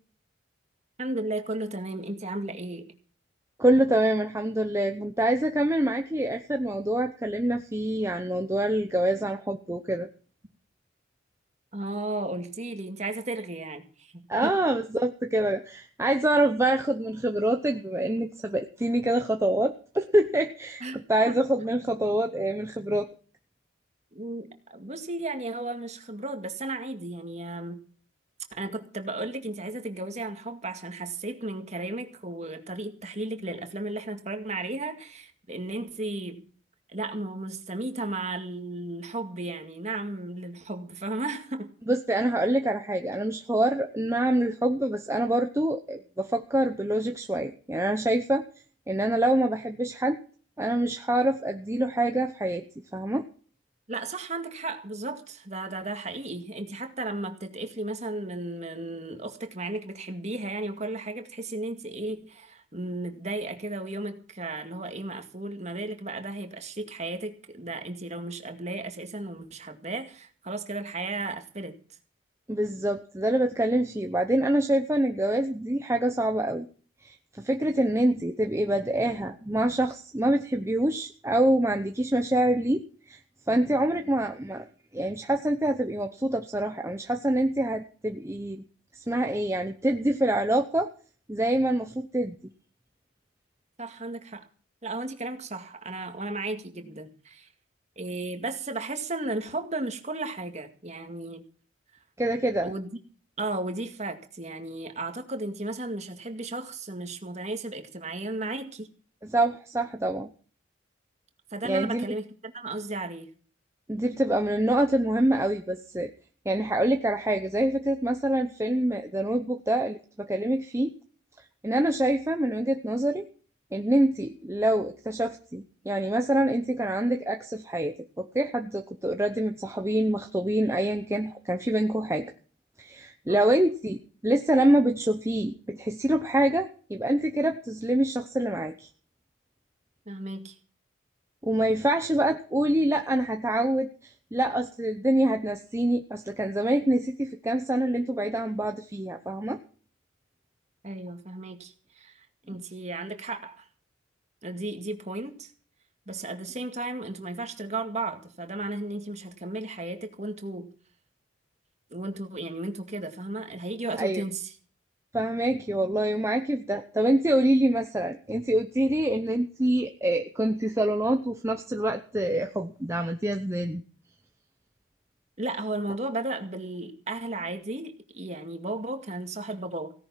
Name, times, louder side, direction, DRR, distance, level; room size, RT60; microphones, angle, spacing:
voice 1, 1.0-2.9 11.7-14.5 20.8-21.0 21.3-21.4 24.1-27.8 28.6-36.5 36.9-41.7 53.9-71.8 93.8-94.5 94.8-97.5 98.0-101.4 102.6-102.9 103.4-108.9 111.5-113.3 133.3-133.4 140.1-140.6 150.8-153.7 154.4-155.5 156.1-160.7 161.9-164.5 175.4-179.9, right 2 dB, 35° right, 6 dB, 2.0 m, -34 dB
voice 2, 3.6-10.1 14.3-23.1 41.9-48.4 48.9-50.2 50.6-52.6 52.9-53.2 72.5-76.7 77.0-83.2 83.5-84.6 84.9-88.6 88.9-90.9 91.3-92.3 102.2-102.7 109.2-110.3 111.6-112.0 113.9-116.1 116.5-120.9 121.6-123.2 123.7-132.3 132.8-138.9 141.4-149.6 164.0-164.2 165.1-173.8, right 1 dB, 15° right, 5 dB, 0.7 m, -26 dB
17.0 x 11.0 x 5.8 m, 0.42 s
head